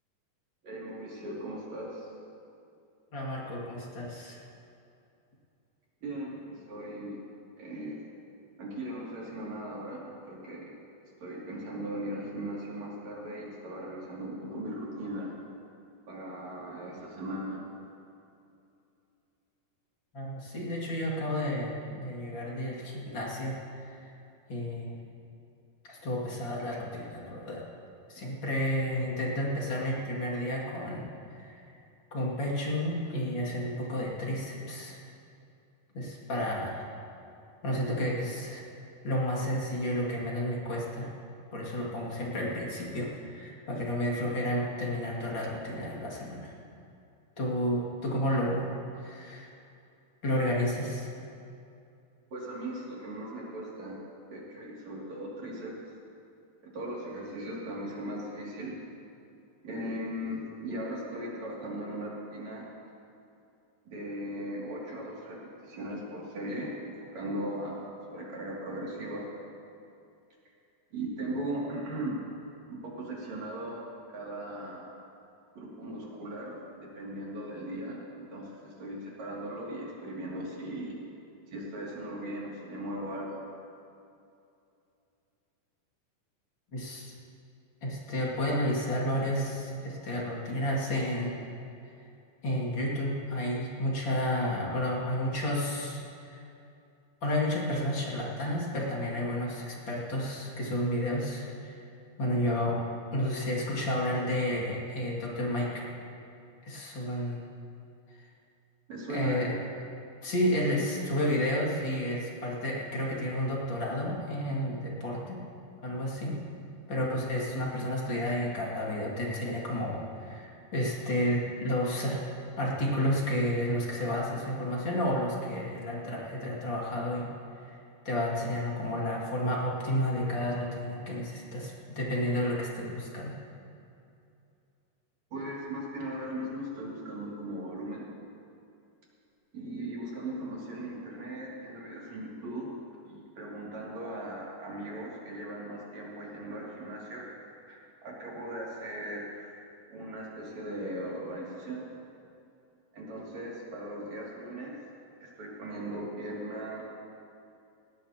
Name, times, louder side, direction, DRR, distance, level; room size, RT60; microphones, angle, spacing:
voice 1, 0.6-2.1 6.0-7.2 7.6-8.0 8.6-10.7 11.2-15.4 16.1-17.6 52.3-54.0 54.3-55.8 56.6-58.8 59.6-62.7 63.9-69.3 70.9-72.2 72.7-73.8 74.1-74.9 75.6-78.0 78.3-81.0 81.5-83.5 108.9-109.4 135.3-138.1 139.5-142.7 143.1-147.3 147.7-149.5 149.9-151.8 152.9-154.7 155.2-156.9, right 1 dB, 50° right, -5 dB, 3.6 m, -38 dB
voice 2, 3.1-4.4 20.1-24.0 24.5-24.9 25.8-27.7 28.1-31.7 32.1-35.0 35.9-36.9 37.6-38.6 39.0-41.1 41.5-46.6 47.4-48.7 49.0-49.5 50.2-51.1 86.7-87.1 87.8-91.4 92.4-96.4 97.2-101.8 102.2-102.8 103.1-105.9 106.6-107.4 108.1-108.2 109.1-109.5 110.2-115.4 115.8-116.4 116.9-122.2 122.6-127.3 127.6-127.8 128.0-133.3, equal, 35° left, -4 dB, 2.4 m, -31 dB
19.0 x 18.5 x 2.9 m, 2.6 s
omnidirectional pair, 4.5 m